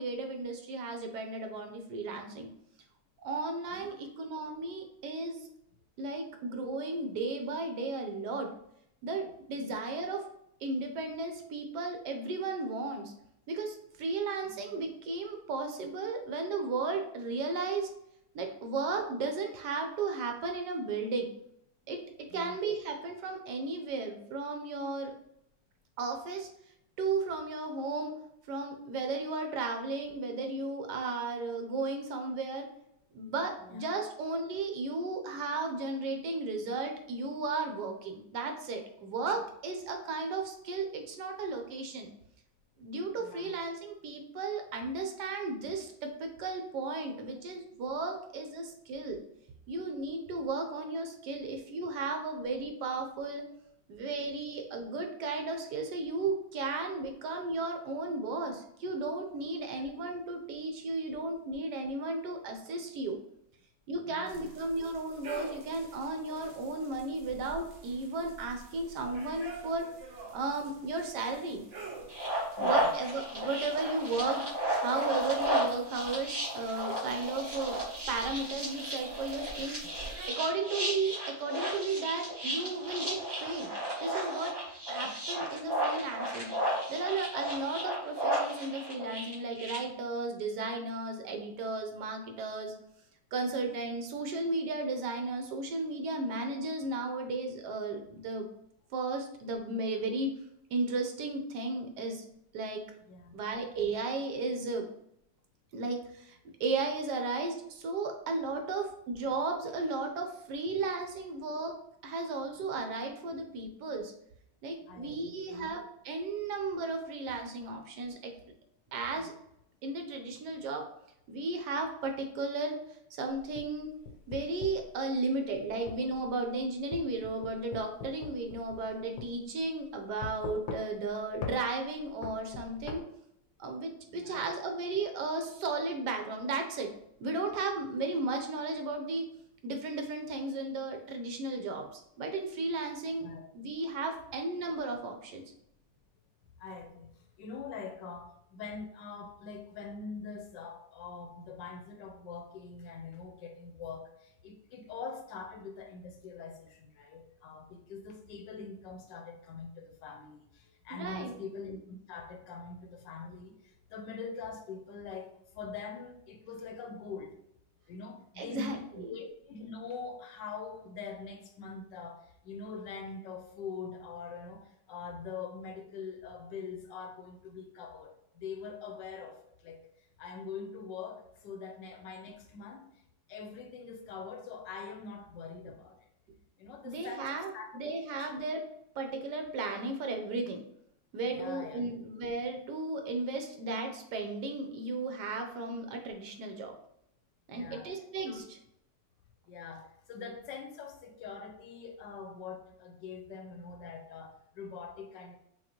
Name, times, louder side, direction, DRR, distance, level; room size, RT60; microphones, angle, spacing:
voice 1, 0.0-2.5 3.2-5.5 6.0-8.5 9.0-10.3 10.6-13.1 13.5-17.9 18.3-21.3 21.9-22.0 22.3-25.1 26.0-26.5 27.0-28.1 28.5-32.7 33.1-42.1 42.8-49.2 49.7-53.4 53.9-63.2 63.9-69.9 70.3-71.6 72.6-74.4 74.8-77.8 78.1-79.8 80.3-83.7 84.0-84.6 84.9-86.5 86.9-92.7 93.3-98.5 98.9-100.3 100.7-102.2 102.5-102.8 103.3-104.8 105.7-111.8 112.0-114.1 114.6-118.3 118.9-119.3 119.8-120.9 121.3-122.8 123.1-123.9 124.3-133.0 133.6-136.9 137.2-139.2 139.6-143.3 143.5-145.4 160.9-161.3 168.4-169.1 186.8-188.6 189.0-190.6 191.1-196.7 197.5-198.6, right 3 dB, 75° right, 4 dB, 1.3 m, -34 dB
voice 2, 3.7-4.0 9.6-9.7 14.4-14.6 22.3-22.6 33.6-33.9 39.3-39.4 43.2-43.6 64.1-64.5 72.6-73.0 85.0-85.1 85.4-85.5 103.1-103.4 114.9-115.8 119.2-119.3 134.1-134.5 143.2-143.5 146.6-147.1 147.4-167.3 167.9-179.8 180.2-182.8 183.3-186.0 186.6-187.7 188.2-188.3 191.3-191.8 197.5-197.9 198.3-198.5 199.5-205.4, left 5 dB, 85° left, 5 dB, 1.3 m, -44 dB
sound 1, 64.3-80.3, right 3 dB, 55° right, 1.0 m, -50 dB
sound 2, 72.1-89.8, right 1 dB, 25° right, 0.5 m, -34 dB
sound 3, 123.3-124.9 125.9-126.0 126.9-128.9 129.2-129.3 130.2-131.1 131.4-131.6 132.2-133.0, left 6 dB, 70° left, 1.0 m, -40 dB
6.1 x 2.4 x 2.9 m, 0.74 s
omnidirectional pair, 1.9 m